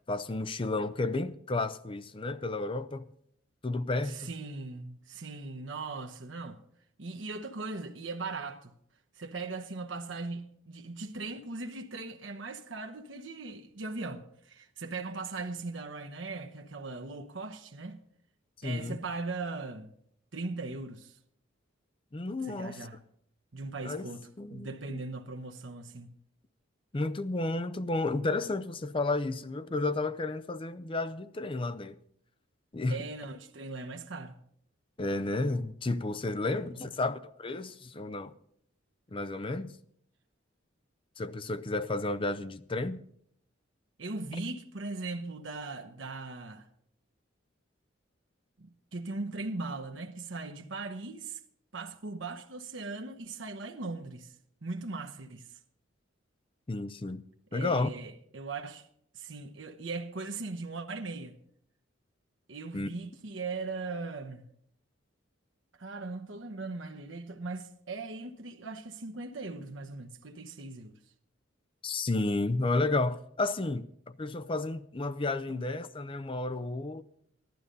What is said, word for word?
Faço um mochilão, que é bem clássico isso, né? Pela Europa, tudo perto. Sim, sim, nossa, não. E, e outra coisa, e é barato. Você pega assim uma passagem de, de trem, inclusive de trem é mais caro do que de, de avião. Você pega uma passagem assim da Ryanair, que é aquela low cost, né? É, você Sim. paga trinta euros pra você Nossa, viajar de um país aí pro outro, sim. dependendo da promoção, assim. Muito bom, muito bom. Interessante você falar isso, viu? Porque eu já estava querendo fazer viagem de trem lá dentro. É, não, de trem lá é mais caro. É, né? Tipo, você lembra? Você sabe do preço ou não? Mais ou menos? Se a pessoa quiser fazer uma viagem de trem? Eu vi que, por exemplo, da, da que tem um trem-bala, né? Que sai de Paris, passa por baixo do oceano e sai lá em Londres. Muito massa isso. Sim, sim. Legal. É, eu acho, sim. Eu- e é coisa assim, de uma hora e meia. Eu vi Hum. que era. Cara, eu não tô lembrando mais direito, mas é entre. Eu acho que é cinquenta euros, mais ou menos. Cinquenta e seis euros. Sim, não é legal. Assim, a pessoa fazer um- uma viagem dessa, né? Uma hora ou outra.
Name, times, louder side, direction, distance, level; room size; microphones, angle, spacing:
voice 1, 0.1-3.1 3.6-4.3 18.6-19.0 22.1-22.8 23.8-24.1 24.4-25.0 26.9-32.0 32.7-33.0 35.0-38.3 39.1-39.7 41.2-43.0 56.7-57.2 57.5-57.9 62.7-62.9 71.8-77.0, left 2 dB, 25° left, 0.6 m, -32 dB
voice 2, 4.0-6.6 7.0-8.7 9.1-18.0 18.6-19.9 20.3-21.2 22.5-23.0 23.5-26.1 32.9-34.4 36.6-36.8 44.0-46.7 48.6-51.4 51.7-54.3 54.6-55.6 57.5-58.9 59.1-61.4 62.5-64.4 65.8-71.0 75.5-75.6, right 3 dB, 70° right, 1.1 m, -39 dB
14.0 x 12.0 x 5.3 m
head